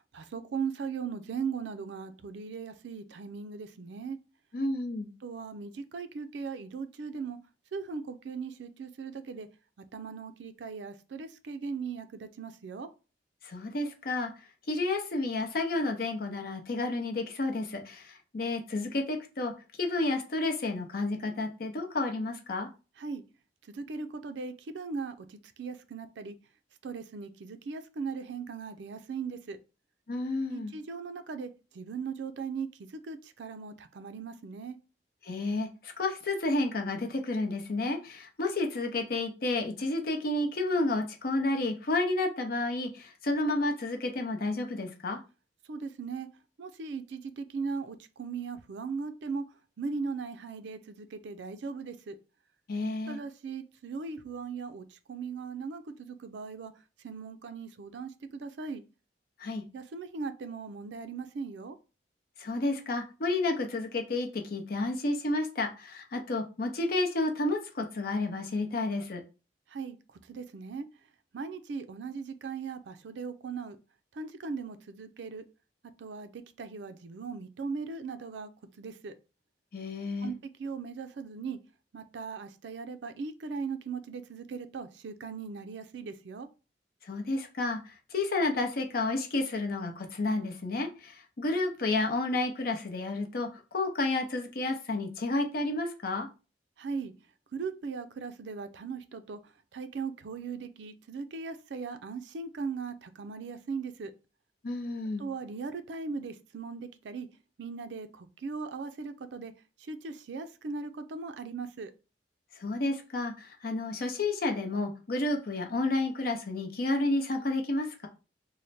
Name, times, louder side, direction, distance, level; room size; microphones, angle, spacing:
voice 1, 0.1-4.2 5.2-7.4 7.7-9.5 9.9-12.9 23.0-23.2 23.7-26.4 26.8-29.6 30.5-34.8 45.7-46.3 46.6-49.4 49.8-52.2 53.1-56.7 57.0-58.8 59.7-61.8 69.7-70.0 70.3-70.9 71.3-73.8 74.1-75.4 76.0-78.5 78.8-79.1 80.2-81.6 81.9-86.5 96.8-97.1 97.5-99.4 99.7-104.1 105.2-107.3 107.6-109.5 109.9-111.9, right 5 dB, 80° right, 0.4 m, -38 dB
voice 2, 4.5-5.1 13.4-14.3 14.7-19.5 19.8-22.7 30.1-30.7 35.2-45.2 52.7-53.2 59.4-59.6 62.4-69.2 79.7-80.3 87.0-96.3 104.6-105.3 112.6-118.1, left 2 dB, 55° left, 0.6 m, -31 dB
3.2 x 2.1 x 4.0 m
head